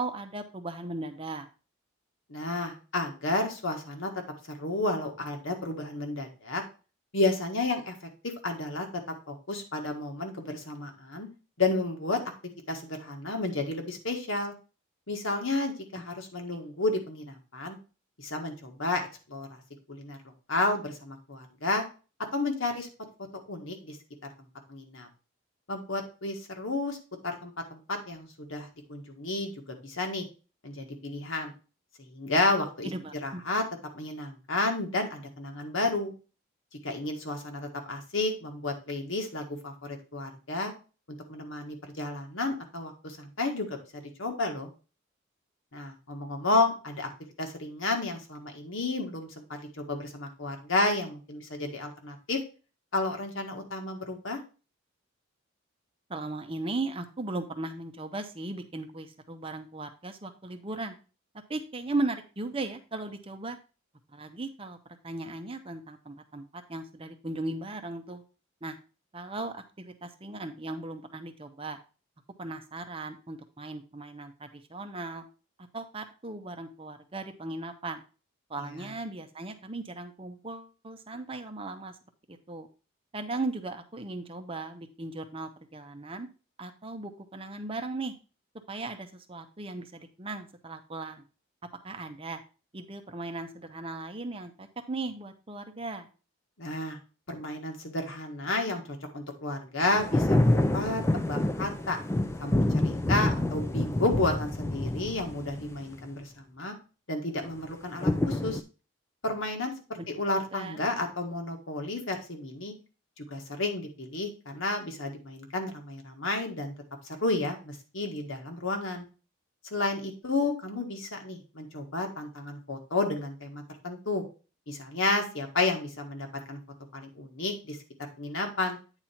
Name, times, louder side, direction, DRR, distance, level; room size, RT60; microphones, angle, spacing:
voice 1, 0.0-1.5 16.0-16.1 32.8-33.4 56.1-60.9 61.5-63.6 64.1-64.8 65.0-68.2 68.6-68.8 69.1-71.8 72.4-75.2 75.7-78.0 78.5-82.0 82.3-82.7 83.1-86.3 86.6-88.1 88.7-91.2 91.8-92.4 92.7-96.1 110.0-110.1 110.5-110.8, right 2 dB, 25° right, 7 dB, 0.7 m, -37 dB
voice 2, 2.3-4.1 4.5-6.6 7.1-8.0 8.2-8.9 9.3-11.3 11.6-12.3 12.7-14.5 15.1-17.8 18.2-19.0 19.3-19.6 19.9-20.2 20.5-21.8 22.3-22.9 23.5-24.0 24.7-25.1 25.7-27.0 27.2-30.3 30.6-31.5 32.0-32.9 33.2-33.6 33.9-36.1 36.8-40.7 41.3-44.7 45.7-47.1 47.4-52.4 52.9-54.4 96.6-97.0 97.3-102.0 102.4-106.8 107.1-108.6 109.2-109.7 110.1-112.7 113.2-116.7 117.2-119.1 119.7-124.2 124.7-126.6 126.9-127.8 128.2-128.8, left 2 dB, 65° left, 3 dB, 1.6 m, -31 dB
sound 1, 99.9-105.8 108.0-108.6, left 1 dB, 15° left, 0.4 m, -27 dB
8.8 x 4.3 x 4.3 m, 0.34 s
head